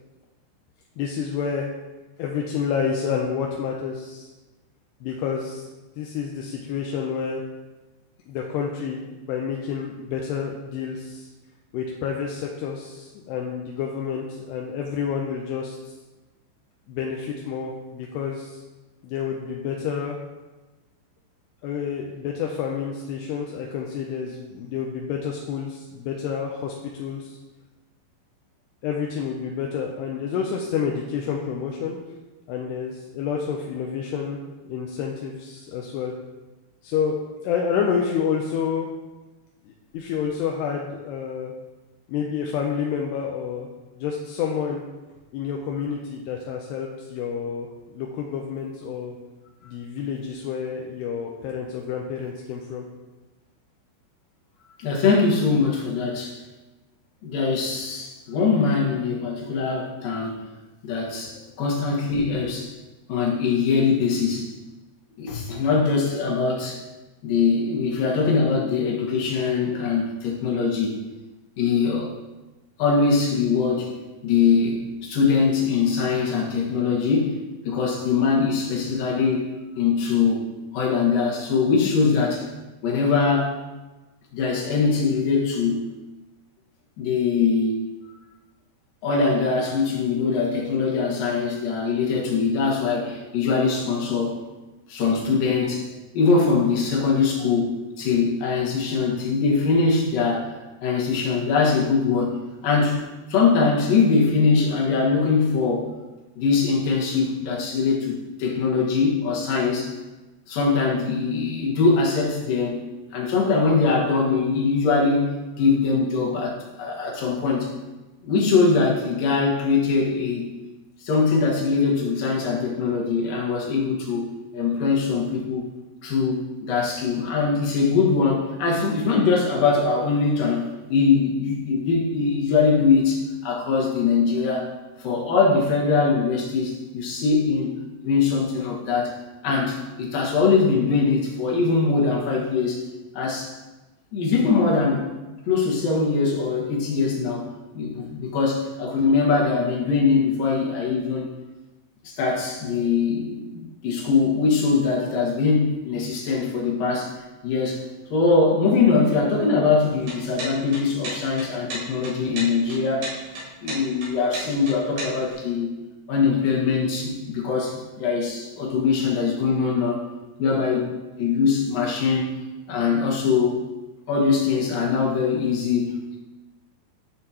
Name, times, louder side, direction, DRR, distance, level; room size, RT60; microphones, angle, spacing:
voice 1, 1.0-1.7 2.2-4.3 5.0-5.7 6.0-7.4 8.3-11.3 11.7-15.8 16.9-18.6 19.0-20.2 21.6-27.4 28.8-32.0 32.5-36.1 36.8-37.2 37.4-38.9 39.7-41.5 42.1-43.7 44.0-44.8 45.3-47.7 47.9-49.2 49.6-52.9 61.5-61.6, left 7 dB, 80° left, 0 dB, 2.6 m, -29 dB
voice 2, 54.8-56.4 57.2-60.5 60.8-62.7 63.1-64.5 65.2-66.8 67.2-71.0 71.6-72.1 72.8-73.9 74.2-77.4 77.6-79.5 79.8-82.5 82.8-83.6 84.3-85.8 87.0-87.9 89.0-94.4 94.9-95.9 96.1-100.5 100.8-103.0 103.3-105.9 106.4-109.9 110.5-112.9 113.1-117.7 118.2-120.5 121.0-124.3 124.5-125.6 126.0-134.7 135.0-137.7 138.0-139.2 139.4-142.8 143.1-143.6 144.1-145.0 145.5-147.5 147.7-151.3 152.0-157.1 157.4-157.8 158.1-163.2 163.6-165.7 166.1-170.0 170.4-170.9 171.2-172.3 172.7-173.6 174.1-176.2, left 4 dB, 60° left, -3 dB, 3.0 m, -22 dB
sound 1, 159.9-165.3, right 1 dB, 50° right, 4.9 m, -34 dB
12.5 x 6.7 x 3.0 m, 1.1 s
omnidirectional pair, 5.2 m